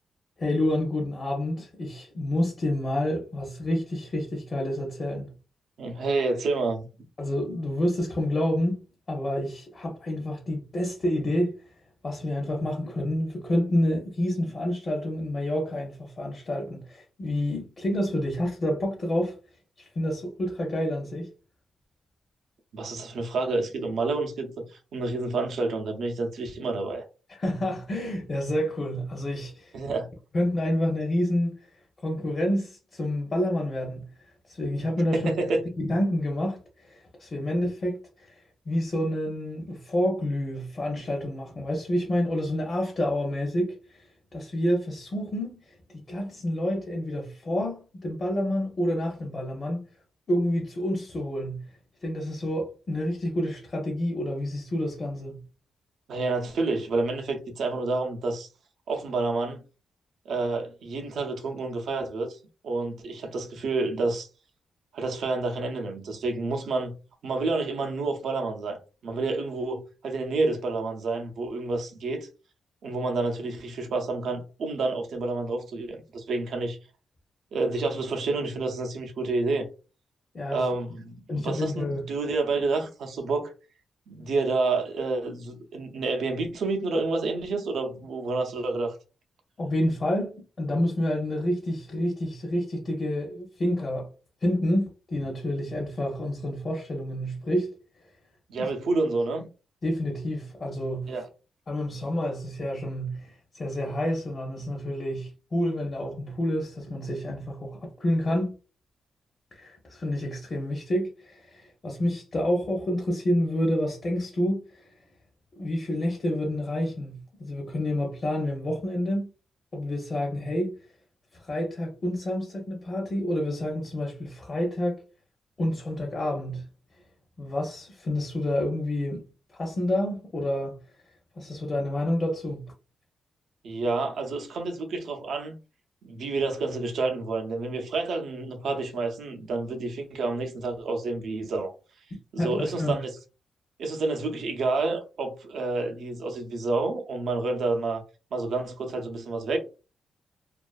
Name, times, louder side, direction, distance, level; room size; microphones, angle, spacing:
voice 1, 0.4-5.3 7.2-8.8 9.1-11.6 12.0-19.3 19.8-21.3 27.4-29.7 30.3-31.5 32.0-34.1 34.5-35.3 35.8-38.3 38.7-44.1 44.3-49.8 50.3-51.7 52.0-55.4 80.3-80.7 81.3-82.1 89.6-94.1 94.4-97.7 98.6-98.7 99.8-101.1 101.7-108.5 109.5-114.9 115.6-119.3 119.7-120.7 121.3-125.0 125.6-126.7 127.4-129.2 129.6-130.8 131.4-132.7 142.4-143.0, left 1 dB, 35° left, 0.6 m, -28 dB
voice 2, 5.8-6.9 22.7-24.6 24.9-27.0 29.7-30.1 35.1-35.6 56.1-58.5 58.9-59.6 60.3-62.4 62.6-64.3 64.9-66.9 67.2-68.8 69.0-72.3 72.8-76.8 77.5-79.7 80.5-83.5 84.1-89.0 98.5-99.5 101.1-101.3 133.6-135.6 136.0-141.7 142.3-143.1 143.8-148.0 148.3-149.6, right 3 dB, 70° right, 0.5 m, -29 dB
2.4 x 2.4 x 2.3 m
wide cardioid pair, 135°, 0 cm